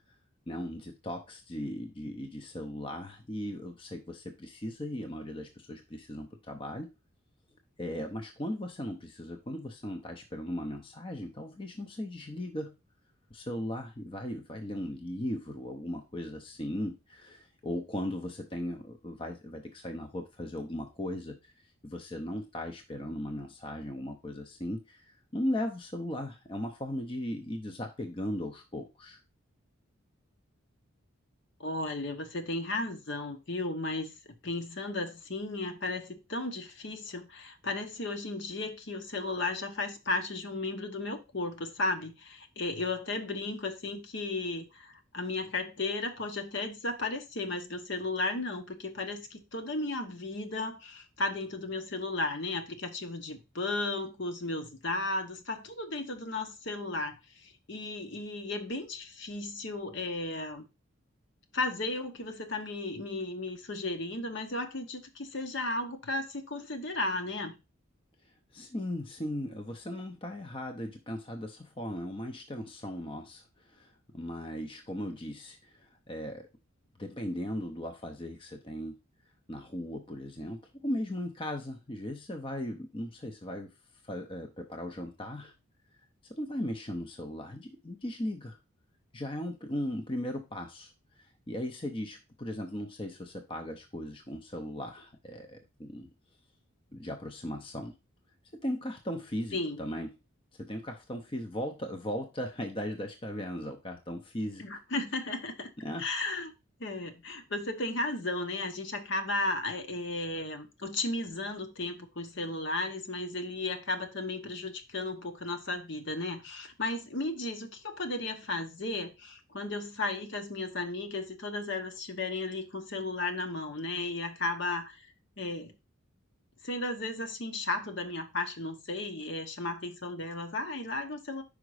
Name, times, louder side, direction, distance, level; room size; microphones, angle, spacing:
voice 1, 0.5-6.9 7.8-12.8 13.3-21.5 21.8-29.2 68.5-76.5 77.0-79.0 79.5-83.7 84.0-85.5 86.4-88.6 89.1-90.9 91.2-96.1 96.9-97.9 98.6-100.1 100.6-104.6 105.8-106.1, left 1 dB, 25° left, 0.7 m, -37 dB
voice 2, 31.6-34.1 34.4-60.6 61.5-67.6 99.5-99.8 104.6-105.7 106.0-106.5 106.8-125.0 125.4-125.7 126.6-131.4, left 2 dB, 55° left, 1.0 m, -34 dB
5.2 x 5.0 x 4.8 m
head